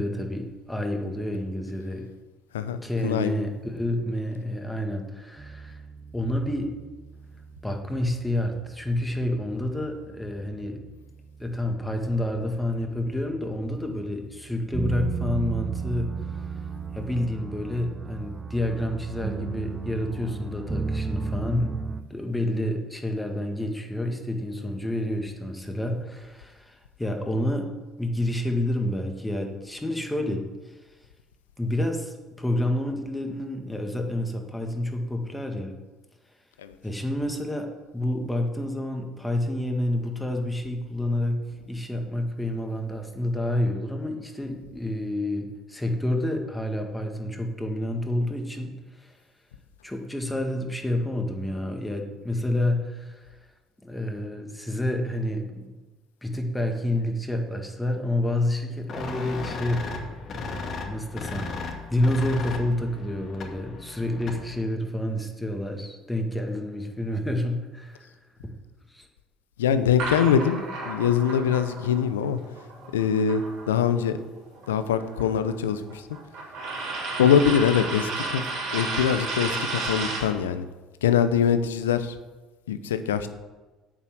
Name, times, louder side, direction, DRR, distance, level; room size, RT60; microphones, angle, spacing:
voice 1, 0.0-2.1 2.8-5.8 6.1-6.7 7.6-10.8 11.4-16.5 16.9-21.7 22.1-27.7 28.0-30.8 31.6-35.8 36.8-49.2 49.8-53.4 53.8-55.7 56.2-61.5 61.9-68.1 68.4-68.5 68.9-69.1, left 1 dB, 10° left, 3 dB, 2.0 m, -29 dB
voice 2, 2.5-3.3 36.6-36.8 69.6-72.4 72.9-74.2 74.7-76.1 77.2-78.4 78.7-80.6 81.0-82.2 82.7-83.3, left 8 dB, 85° left, 11 dB, 0.7 m, -23 dB
sound 1, 5.4-22.0, right 5 dB, 25° right, 0.9 m, -36 dB
sound 2, 58.9-64.6, left 4 dB, 50° left, 2.2 m, -36 dB
sound 3, 70.0-74.1 74.4-80.3, right 3 dB, 65° right, 4.0 m, -33 dB
8.3 x 7.5 x 7.7 m, 1.2 s
hypercardioid pair, 60°, 0 cm